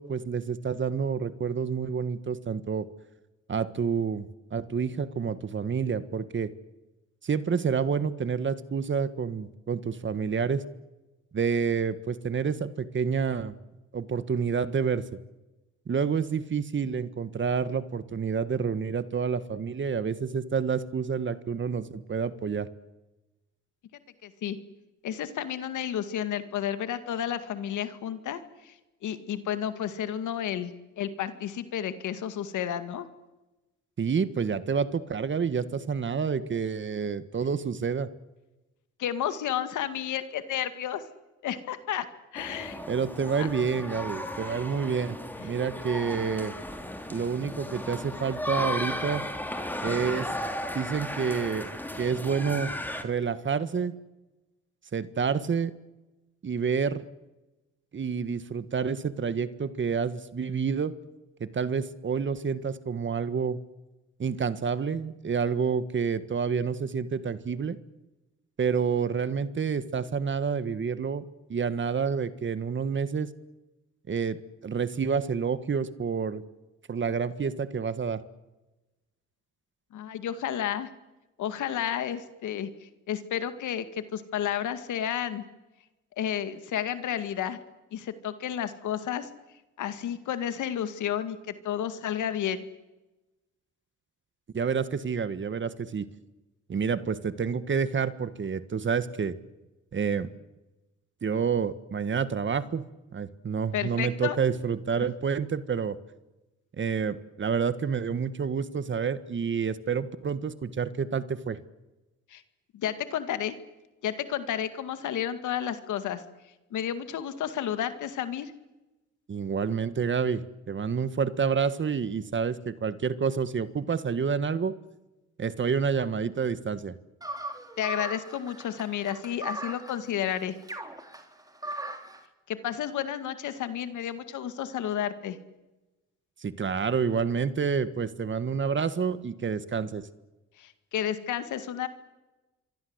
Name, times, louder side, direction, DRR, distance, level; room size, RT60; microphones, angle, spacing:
voice 1, 0.0-2.9 3.5-4.2 4.5-6.5 7.2-10.6 11.3-13.5 13.9-15.0 15.9-22.7 34.0-38.1 42.9-45.2 45.4-46.5 47.1-49.2 49.8-50.3 50.7-51.7 52.0-52.7 53.0-53.9 54.9-55.7 56.4-57.0 57.9-60.9 61.4-63.6 64.2-67.8 68.6-71.2 71.5-73.3 74.1-74.4 74.6-76.4 76.9-78.2 94.5-96.1 96.7-99.3 99.9-100.3 101.2-102.8 103.1-106.0 106.8-111.6 119.3-120.4 120.7-124.7 125.4-126.9 136.4-140.1, right 6 dB, 40° right, 13 dB, 1.6 m, -28 dB
voice 2, 24.2-24.6 25.0-28.7 29.0-30.7 31.0-33.1 39.0-41.0 41.4-42.1 42.3-42.8 43.4-43.5 45.4-45.5 79.9-80.9 81.4-85.4 86.2-87.6 87.9-89.3 89.8-92.6 103.7-104.4 105.0-105.1 112.3-112.4 112.7-113.5 114.0-116.2 116.7-118.5 127.8-130.6 132.5-135.4 140.6-141.9, left 10 dB, 75° left, 10 dB, 2.1 m, -31 dB
sound 1, 42.3-53.0, left 1 dB, 5° left, 3.2 m, -35 dB
sound 2, 127.2-132.2, right 1 dB, 10° right, 3.4 m, -38 dB
28.0 x 24.5 x 8.1 m, 1.1 s
cardioid pair, 90°, 30 cm